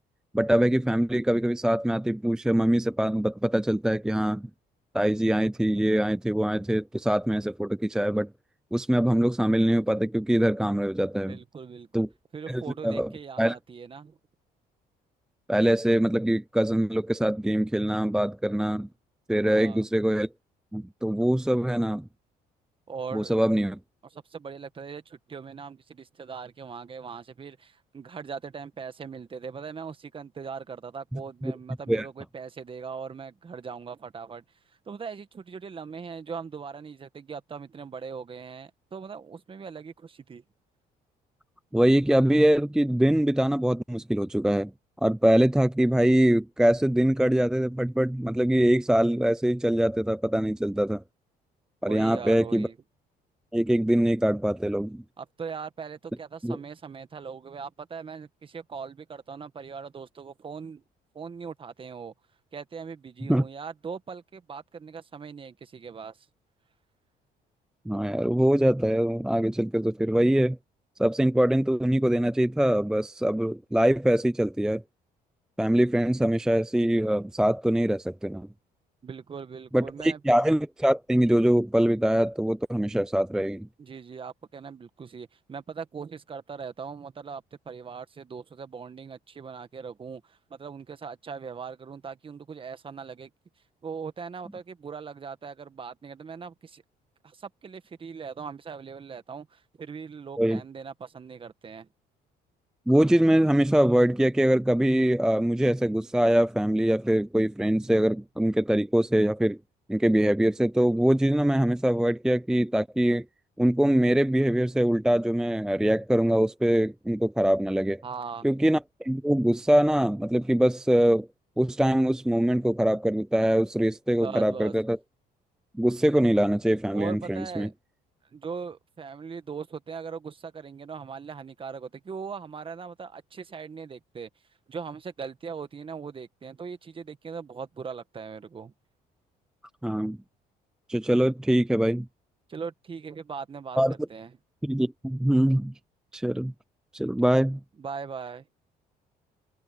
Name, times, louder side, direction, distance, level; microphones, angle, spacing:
voice 1, 0.3-4.5 4.9-8.3 8.7-11.4 11.9-12.1 12.5-13.1 13.4-13.6 15.5-18.9 19.3-20.3 20.7-22.1 23.1-23.8 31.1-31.5 31.9-32.1 41.7-44.7 45.0-51.0 51.8-52.7 53.5-55.0 56.4-56.6 63.2-63.4 67.9-70.6 71.0-74.8 75.6-78.5 79.7-83.7 100.4-100.6 102.9-109.6 109.9-113.2 113.6-118.0 118.4-121.3 121.6-125.0 125.8-127.7 139.8-140.2 140.9-142.1 143.8-143.9 144.6-145.7 146.1-146.5 146.9-147.6, right 1 dB, 5° right, 0.5 m, -23 dB
voice 2, 11.3-12.0 12.3-14.2 19.5-19.8 22.9-23.3 24.1-34.4 34.9-40.4 51.8-52.8 55.2-60.8 61.1-62.1 62.5-66.2 79.0-80.2 83.8-93.3 93.8-96.8 97.2-101.9 118.0-118.5 124.2-124.7 126.9-127.7 128.3-134.3 134.7-138.7 142.5-143.8 144.1-144.3 147.2-147.3 147.8-148.5, right 6 dB, 30° right, 1.6 m, -40 dB
cardioid pair, 110°, 17 cm